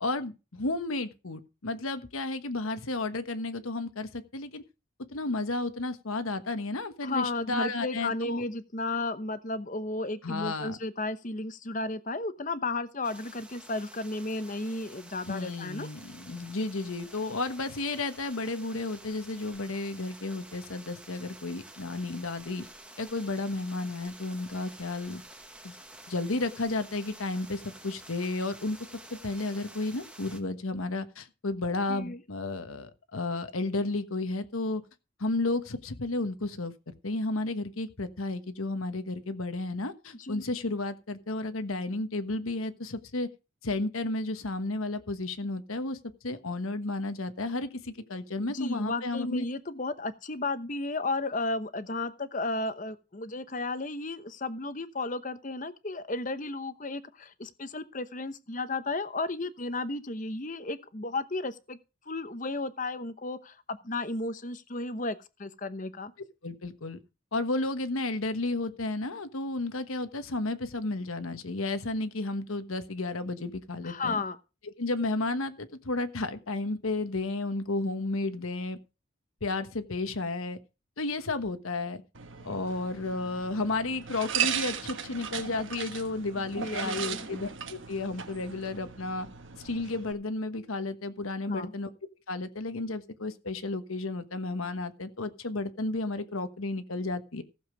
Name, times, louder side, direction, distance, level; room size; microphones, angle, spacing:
voice 1, 0.0-4.6 5.1-8.4 10.2-10.8 15.3-22.6 23.0-25.2 25.6-25.7 26.1-28.8 29.2-34.8 35.2-36.7 37.0-43.3 43.6-46.0 46.2-49.4 66.4-67.0 67.3-74.2 74.8-78.8 79.4-80.6 81.0-82.0 82.4-89.3 89.6-91.9 92.3-97.4, left 2 dB, 80° left, 1.3 m, -32 dB
voice 2, 7.0-15.9 31.9-32.2 40.2-40.4 48.5-61.8 62.1-66.1 73.8-74.4 86.6-87.3 91.5-91.7, left 2 dB, 35° left, 0.9 m, -33 dB
sound 1, 13.0-30.4, right 1 dB, 5° right, 1.3 m, -50 dB
sound 2, 82.1-90.1, right 8 dB, 65° right, 1.2 m, -37 dB
15.0 x 7.3 x 4.9 m
head